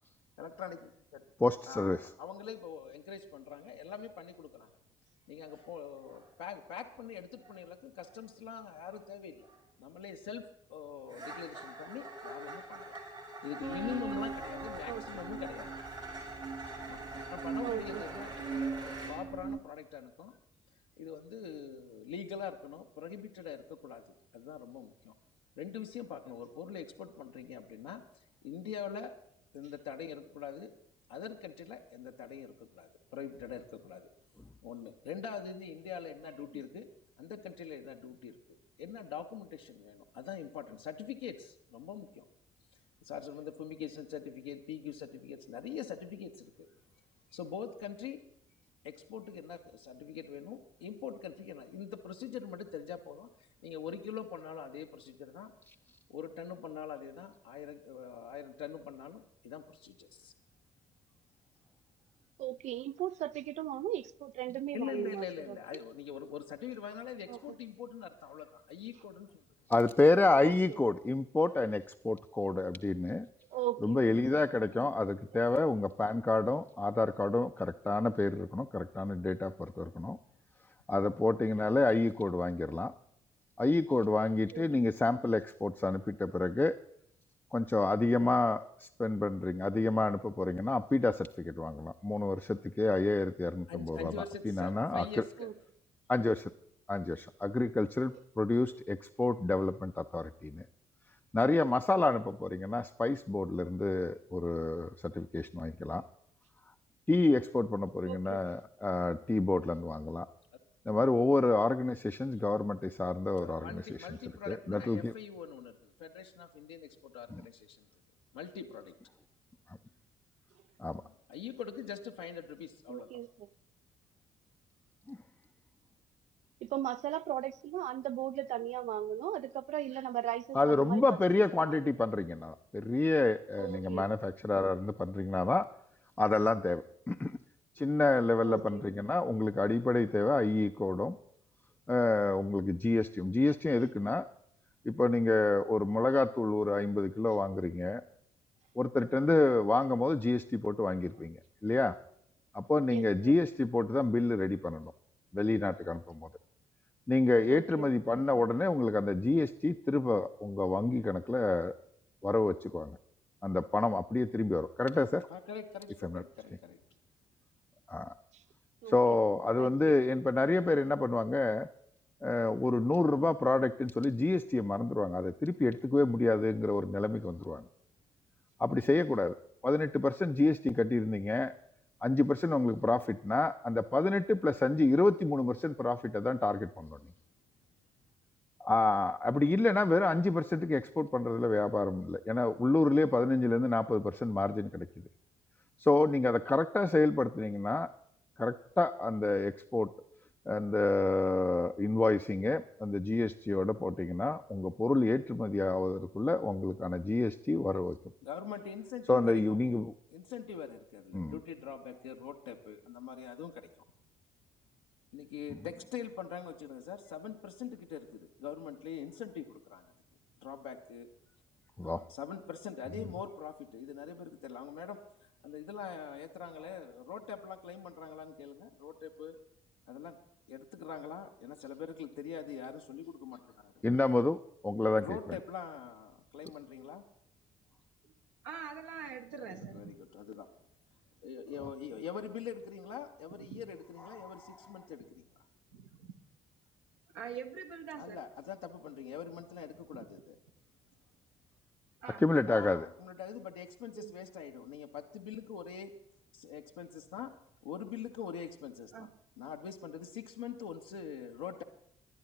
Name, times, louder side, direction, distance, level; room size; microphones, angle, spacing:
voice 1, 0.4-1.2 1.7-4.7 5.3-9.5 9.8-10.4 10.7-13.0 13.4-15.7 16.8-20.3 21.0-25.1 25.6-29.1 29.5-30.7 31.1-34.1 34.6-36.9 37.2-38.4 38.8-42.2 43.0-46.7 47.3-48.2 48.8-55.5 56.1-60.3 64.7-69.4 70.7-70.9 72.9-73.0 74.7-74.8 93.7-95.5 113.4-117.9 118.3-118.9 120.9-123.1 132.3-132.4 165.3-166.8 208.2-209.6 210.1-213.7 215.1-219.9 220.4-221.1 221.8-229.4 229.9-230.2 230.5-233.8 235.0-237.0 239.4-239.5 239.7-240.5 241.2-245.3 248.0-250.3 252.5-255.9 256.3-257.3 257.6-259.1 259.4-261.6, left 8 dB, 75° left, 0.7 m, -44 dB
voice 2, 1.4-2.1 69.7-73.3 73.8-80.2 80.9-82.9 83.6-86.7 87.5-94.1 94.4-95.1 96.1-96.5 96.9-100.7 101.3-106.0 107.1-110.3 110.9-114.2 114.5-115.1 117.3-117.4 120.8-121.0 125.1-125.2 130.5-135.7 136.2-137.4 137.8-141.2 141.9-144.3 144.8-148.0 148.8-152.0 152.5-154.9 155.3-156.3 157.1-161.7 162.2-163.0 163.4-165.3 166.0-166.2 167.9-168.1 168.9-171.7 172.2-177.6 178.6-179.3 179.6-181.5 182.0-187.0 188.6-194.9 195.8-197.9 198.4-199.9 200.5-208.0 209.1-209.9 211.1-211.4 221.8-222.0 233.8-235.1 252.2-252.9, left 2 dB, 10° left, 0.4 m, -29 dB
sound 1, 5.4-5.6 6.0-6.3 6.7-7.0 7.4-7.6 8.0-8.2 8.9-9.0 9.4-9.6 11.1-19.2, right 2 dB, 90° right, 3.7 m, -45 dB
sound 2, 13.6-19.6, right 5 dB, 25° right, 0.8 m, -41 dB
voice 3, 17.6-18.0 62.4-65.8 67.3-67.4 70.4-70.8 73.5-74.0 84.5-84.7 95.4-95.5 108.1-108.4 122.9-123.5 126.6-131.2 131.6-131.8 133.6-134.1 138.4-138.8 152.9-153.3 157.5-157.9 168.3-168.4 168.8-169.0 169.6-169.7, right 12 dB, 50° right, 0.4 m, -37 dB
voice 4, 238.4-239.9 243.4-243.6 245.7-246.1 247.1-248.2 249.9-250.1 252.0-252.2 253.9-254.1 258.9-259.1, right 7 dB, 75° right, 1.1 m, -44 dB
19.0 x 11.0 x 2.9 m
figure-of-eight pair, 45°, 15 cm